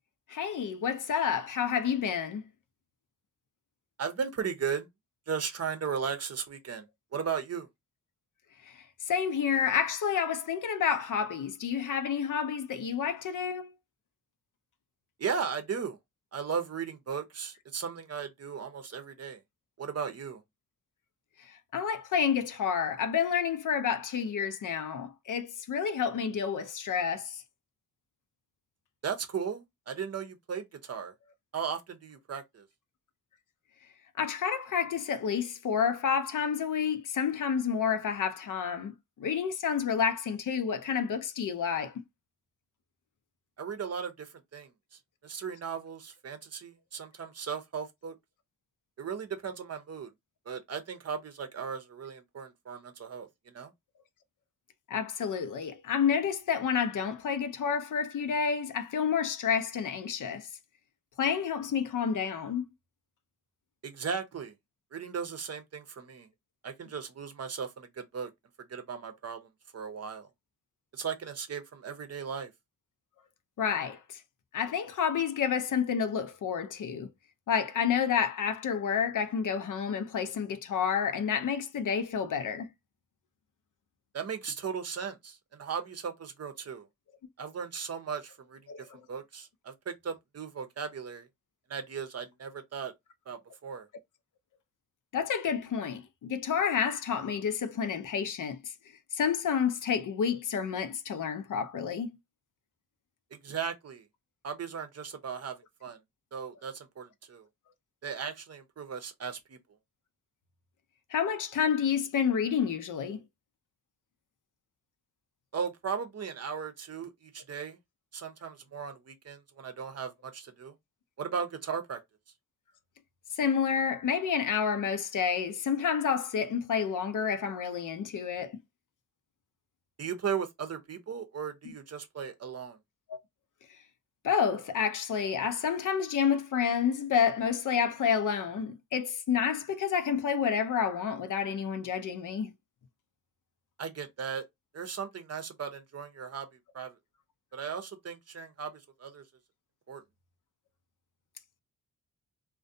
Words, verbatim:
Hey, what's up? How have you been? I've been pretty good, just trying to relax this weekend. What about you? Same here. Actually, I was thinking about hobbies. Do you have any hobbies that you like to do? Yeah, I do. I love reading books. It's something I do almost every day. What about you? I like playing guitar. I've been learning for about two years now. It's really helped me deal with stress. That's cool. I didn't know you played guitar. How often do you practice? I try to practice at least four or five times a week, sometimes more if I have time. Reading sounds relaxing too. What kind of books do you like? I read a lot of different things mystery novels, fantasy, sometimes self help books. It really depends on my mood, but I think hobbies like ours are really important for our mental health, you know? Absolutely. I've noticed that when I don't play guitar for a few days, I feel more stressed and anxious. Playing helps me calm down. Exactly. Reading does the same thing for me. I can just lose myself in a good book and forget about my problems for a while. It's like an escape from everyday life. Right. I think hobbies give us something to look forward to. Like, I know that after work, I can go home and play some guitar, and that makes the day feel better. That makes total sense. And hobbies help us grow too. I've learned so much from reading different books. I've picked up new vocabulary and ideas I'd never thought about before. That's a good point. Guitar has taught me discipline and patience. Some songs take weeks or months to learn properly. Exactly. Hobbies aren't just about having fun, though that's important too. They actually improve us as people. How much time do you spend reading usually? Oh, probably an hour or two each day, sometimes more on weekends when I don't have much to do. What about guitar practice? Similar, maybe an hour most days. Sometimes I'll sit and play longer if I'm really into it. Do you play with other people or do you just play alone? Both, actually. I sometimes jam with friends, but mostly I play alone. It's nice because I can play whatever I want without anyone judging me. I get that. There's something nice about enjoying your hobby privately, but I also think sharing hobbies with others is important.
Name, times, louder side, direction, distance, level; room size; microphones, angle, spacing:
voice 1, 0.3-2.4 9.1-13.7 21.7-27.4 34.2-41.9 54.9-60.5 61.2-62.7 73.6-74.2 74.5-77.1 77.5-82.7 88.7-88.8 95.1-98.6 99.1-102.1 111.1-113.2 123.4-128.5 133.1-133.2 134.2-142.5, left 7 dB, 60° left, 0.6 m, -29 dB
voice 2, 4.0-4.9 5.3-6.9 7.1-7.7 15.2-16.0 16.3-19.4 19.8-20.4 29.0-31.1 31.5-32.7 43.6-44.7 45.2-48.2 49.0-50.1 50.5-53.7 63.8-64.5 64.9-66.3 66.6-68.3 68.7-70.3 70.9-72.5 84.1-86.9 87.4-88.6 89.1-91.3 91.7-92.9 93.3-93.9 103.3-104.1 104.4-106.0 106.3-107.5 108.0-109.6 115.5-117.8 118.1-120.7 121.2-122.0 130.0-132.8 143.8-144.4 144.7-146.5 146.7-147.0 147.5-149.2 149.9-150.0, right 6 dB, 45° right, 0.6 m, -36 dB
2.3 x 2.2 x 2.6 m
cardioid pair, 65°, 35 cm